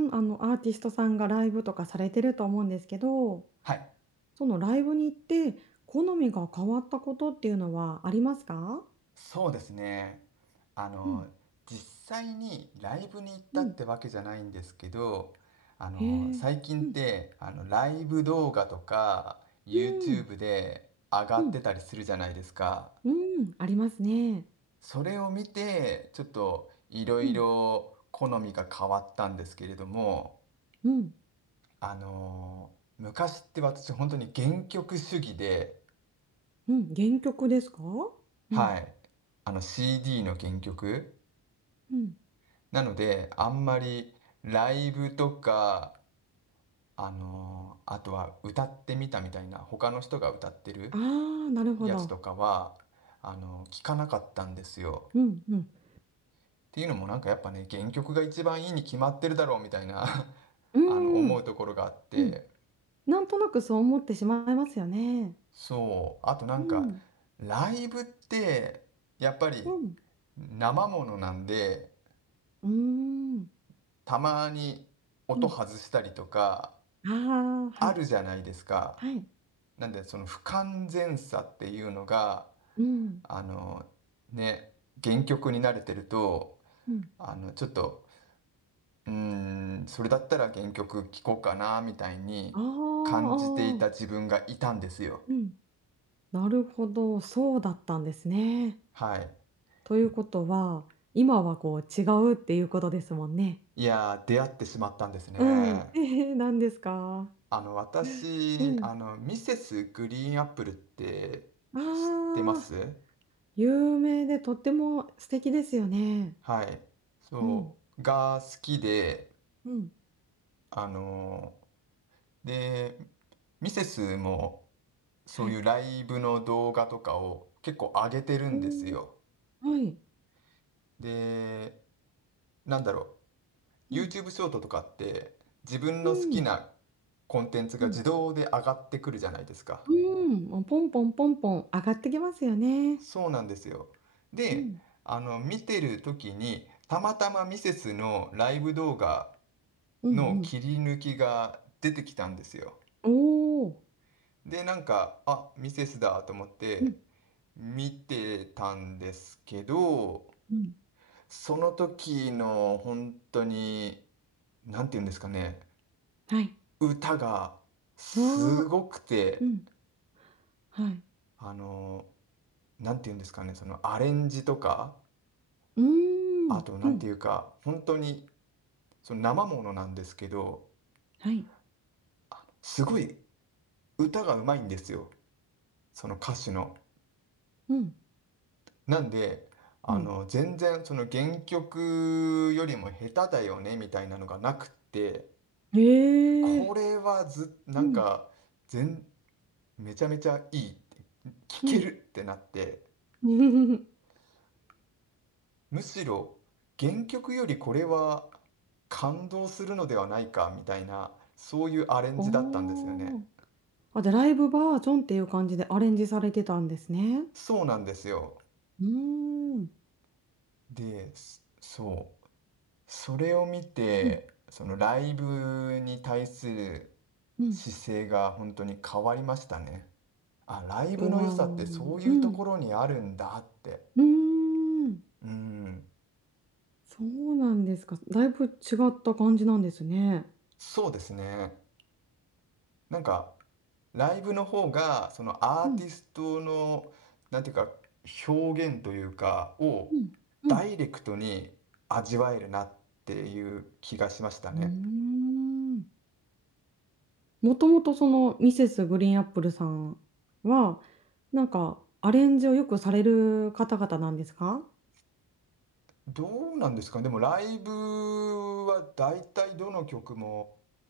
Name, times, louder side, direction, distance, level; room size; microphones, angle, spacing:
voice 1, 0.0-3.4 4.4-5.5 5.9-8.8 11.0-11.2 13.5-13.7 16.0-16.4 16.8-16.9 19.7-20.2 21.4-21.5 23.0-24.4 27.2-27.4 30.8-31.1 36.7-38.1 38.5-38.7 41.9-42.1 50.9-52.1 55.1-55.6 60.7-61.4 62.2-62.3 63.1-65.3 66.6-67.0 69.7-69.9 72.6-73.5 75.4-75.5 77.0-77.9 79.0-79.2 82.8-83.2 86.9-87.1 92.5-93.8 95.3-95.5 96.3-98.7 99.9-100.8 101.1-103.6 105.4-107.3 108.0-108.2 108.6-108.9 111.7-112.6 113.6-115.1 115.3-116.3 117.4-117.7 119.6-119.9 125.3-125.5 128.5-128.9 129.6-129.9 133.9-134.1 136.0-136.4 137.8-138.0 139.9-143.0 144.5-144.8 150.0-150.5 153.0-153.7 156.8-156.9 160.5-160.7 166.3-166.5 168.1-168.6 169.4-169.6 170.7-171.0 175.8-177.0 181.2-181.4 187.7-187.9 189.9-190.1 195.7-196.7 197.8-198.0 201.6-201.8 203.2-203.8 212.2-213.2 213.9-217.3 218.8-219.7 224.0-224.1 227.4-227.6 231.0-231.8 232.0-232.4 234.0-235.0 237.0-240.2 245.6-245.8 249.9-250.1 250.4-250.6 254.5-255.8 257.4-259.9 260.4-260.8 261.3-261.7 262.0-264.6, right 4 dB, 15° right, 0.5 m, -27 dB
voice 2, 9.2-10.2 10.8-11.3 11.7-15.3 15.8-19.3 19.7-20.8 21.1-22.9 24.8-26.6 26.9-27.8 28.1-30.3 31.8-32.7 33.0-35.7 38.5-38.9 39.5-41.0 42.7-44.1 44.4-45.9 47.0-50.9 51.8-52.7 53.2-55.0 56.7-60.3 60.9-62.4 65.6-66.9 67.4-68.7 69.2-69.7 70.4-71.9 74.1-74.8 75.3-76.7 77.8-78.9 79.8-82.4 83.3-83.8 84.3-84.6 85.0-86.4 87.2-87.9 89.1-92.5 93.0-95.2 99.0-99.3 103.8-105.9 107.5-111.4 111.9-112.1 112.3-112.9 116.4-116.8 117.3-117.6 118.0-119.2 120.7-121.5 122.4-122.9 123.6-124.5 125.3-129.1 131.0-131.7 132.7-133.0 133.9-135.2 135.6-136.6 137.3-139.8 143.0-143.8 144.3-144.6 145.1-146.6 146.9-149.2 150.1-151.5 151.8-152.7 154.4-156.9 157.6-160.2 161.1-163.9 164.6-165.6 166.8-167.5 168.0-169.4 171.4-172.0 172.8-174.9 176.5-178.2 179.0-180.6 182.3-183.1 184.0-185.1 186.0-186.7 188.9-189.4 189.8-194.7 194.9-195.2 196.4-198.2 198.7-199.0 199.8-200.7 201.2-202.8 205.7-206.3 206.8-208.2 208.9-211.1 211.4-213.1 217.4-218.3 220.7-221.4 221.6-222.0 222.9-224.2 224.6-226.9 227.5-229.8 230.5-233.8 235.2-235.8 240.6-241.5 242.9-243.3 243.9-246.8 247.3-247.7 248.0-249.9 250.5-251.5 251.9-252.7 253.1-254.7 266.1-270.4, right 7 dB, 50° right, 1.2 m, -31 dB
13.5 x 7.4 x 4.3 m
cardioid pair, 85°, 41 cm